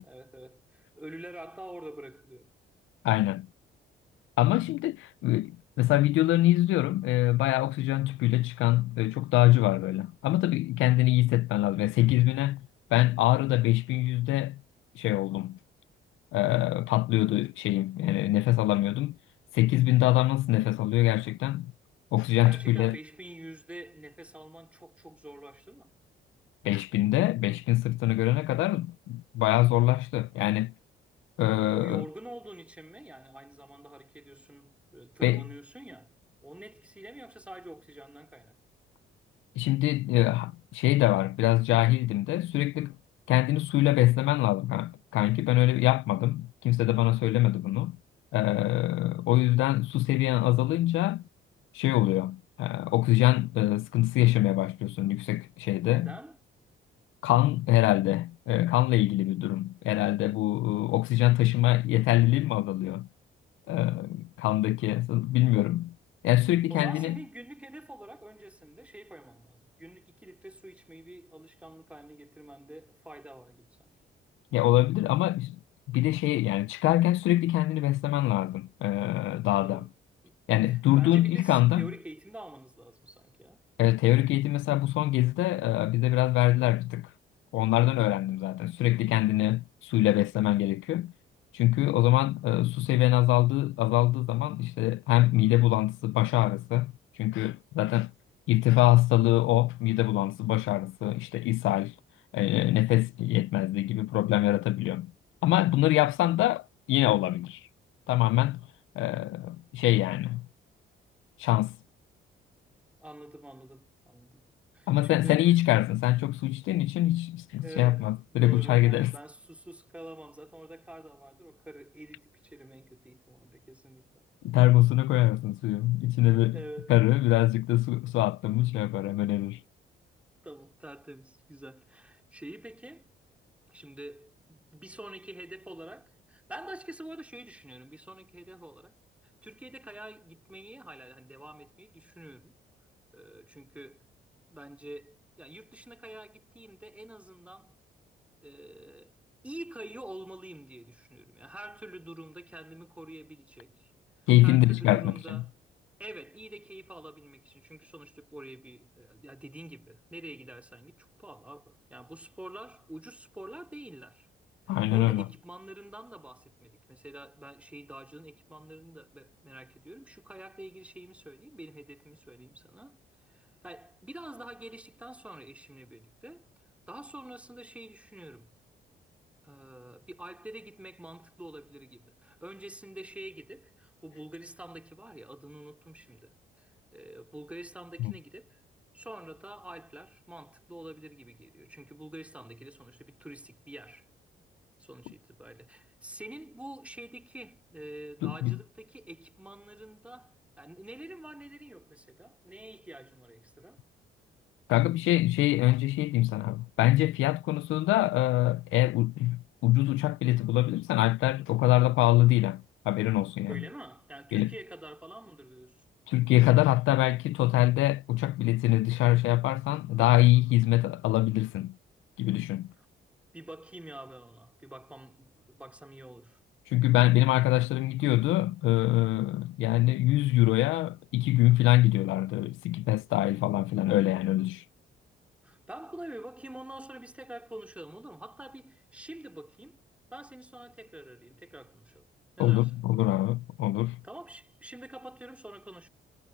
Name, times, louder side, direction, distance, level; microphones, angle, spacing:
voice 1, 0.0-2.5 22.4-25.9 31.7-38.6 55.8-56.4 66.7-74.0 79.5-79.9 80.7-83.6 113.0-114.4 114.7-115.5 117.6-124.2 126.3-126.9 130.4-133.1 133.7-139.0 139.2-142.6 143.1-144.0 144.5-147.8 148.4-149.1 149.4-153.9 154.4-155.5 156.0-164.3 164.7-173.0 173.3-176.5 176.9-178.5 179.4-188.6 188.9-194.1 194.8-203.8 213.5-215.8 223.3-226.4 235.4-239.8 240.1-242.1 242.4-242.7 244.0-245.9, right 1 dB, 5° right, 3.8 m, -47 dB
voice 2, 3.0-3.5 4.4-12.6 12.9-14.6 15.0-15.6 16.3-19.2 19.5-21.7 22.1-23.0 26.6-30.7 31.4-32.0 35.2-35.4 39.6-43.0 43.3-48.0 48.3-51.2 51.7-56.1 57.2-63.1 63.7-65.9 66.2-67.2 74.5-75.6 75.9-79.8 80.5-81.9 83.8-87.1 87.5-91.1 91.5-96.9 97.2-98.1 98.5-101.9 102.3-105.1 105.4-107.6 108.1-108.6 108.9-110.5 111.4-111.8 114.9-119.1 124.4-126.6 126.9-129.6 154.3-155.4 164.7-165.2 188.0-188.1 198.2-198.6 204.7-213.6 214.3-214.5 216.1-221.7 222.2-222.7 226.7-234.6 242.4-244.0, left 16 dB, 90° left, 0.6 m, -24 dB
cardioid pair, 90°, 20 cm